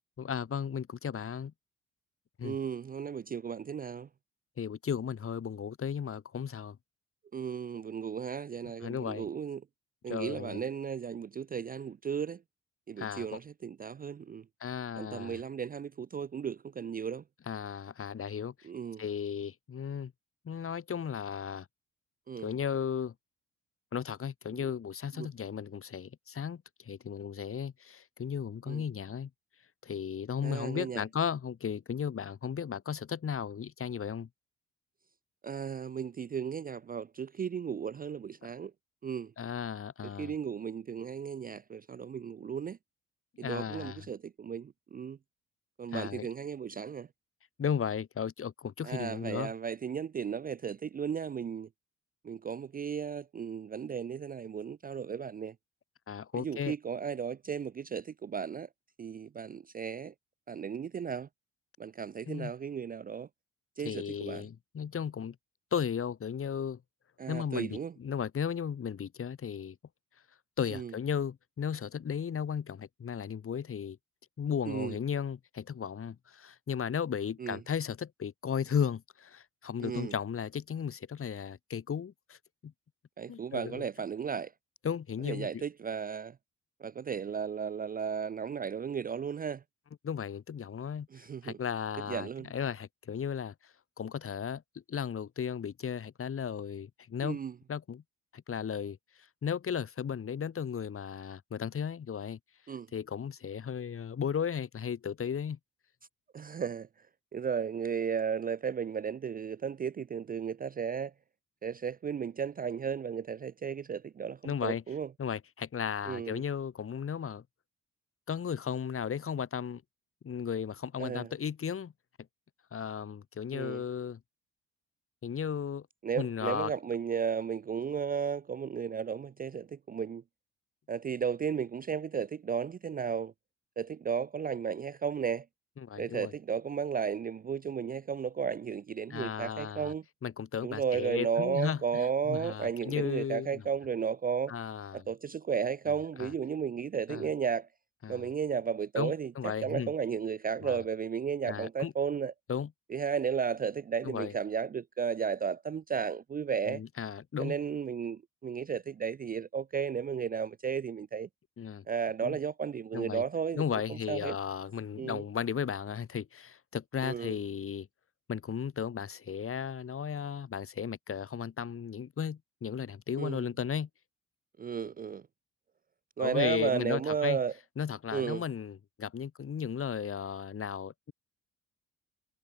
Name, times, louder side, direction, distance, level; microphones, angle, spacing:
voice 1, 0.2-1.5 2.4-2.6 4.6-6.8 8.8-9.2 10.1-10.6 13.0-13.4 14.6-15.4 17.5-18.7 19.0-20.1 20.4-21.7 22.4-23.1 23.9-29.3 29.8-34.3 39.4-40.3 43.4-44.0 45.9-46.3 47.6-49.5 56.1-56.7 62.3-62.5 63.8-65.4 65.7-66.8 67.3-69.8 70.6-74.0 74.4-82.7 83.3-83.8 84.8-85.6 90.0-91.1 91.4-93.5 94.0-97.4 97.7-98.0 98.3-99.0 99.4-102.4 102.9-105.6 114.4-114.8 115.2-117.4 118.3-119.8 120.2-121.9 122.7-124.2 125.2-125.9 126.2-126.7 135.8-136.3 139.1-139.9 140.2-143.6 144.5-145.0 146.2-146.3 147.1-147.2 148.0-148.2 149.0-149.9 150.6-150.8 151.5-151.9 152.5-152.7 154.0-154.3 156.7-157.5 161.6-161.8 162.2-162.4 162.9-163.2 163.6-167.9 168.3-173.9 176.2-177.4 177.8-181.1, left 7 dB, 45° left, 2.5 m, -35 dB
voice 2, 2.4-4.1 7.3-9.6 10.0-12.4 12.9-14.4 15.0-17.2 18.6-19.0 22.3-22.5 24.5-24.6 25.2-25.3 28.7-28.8 30.4-31.0 35.4-38.7 39.0-39.3 40.2-42.8 43.4-45.2 45.8-47.1 48.8-51.7 52.2-55.5 56.3-58.7 59.0-60.1 60.5-61.3 61.8-63.3 63.8-64.5 67.2-67.9 70.7-70.9 74.7-75.0 77.4-77.6 79.8-80.1 83.2-84.5 85.2-86.4 86.8-89.6 91.1-91.6 92.1-92.5 97.2-97.5 102.7-102.9 106.3-106.9 107.3-111.1 111.6-115.1 116.1-116.4 121.0-121.3 123.5-123.8 126.0-130.2 130.9-133.3 133.8-135.5 136.0-140.0 140.6-144.5 144.9-147.7 148.1-152.3 152.9-156.8 157.4-161.3 161.9-163.6 163.9-164.4 165.0-165.2 167.0-167.4 173.2-173.4 174.6-175.2 176.2-177.5 178.1-178.4, right 7 dB, 30° right, 0.4 m, -34 dB
cardioid pair, 90°, 30 cm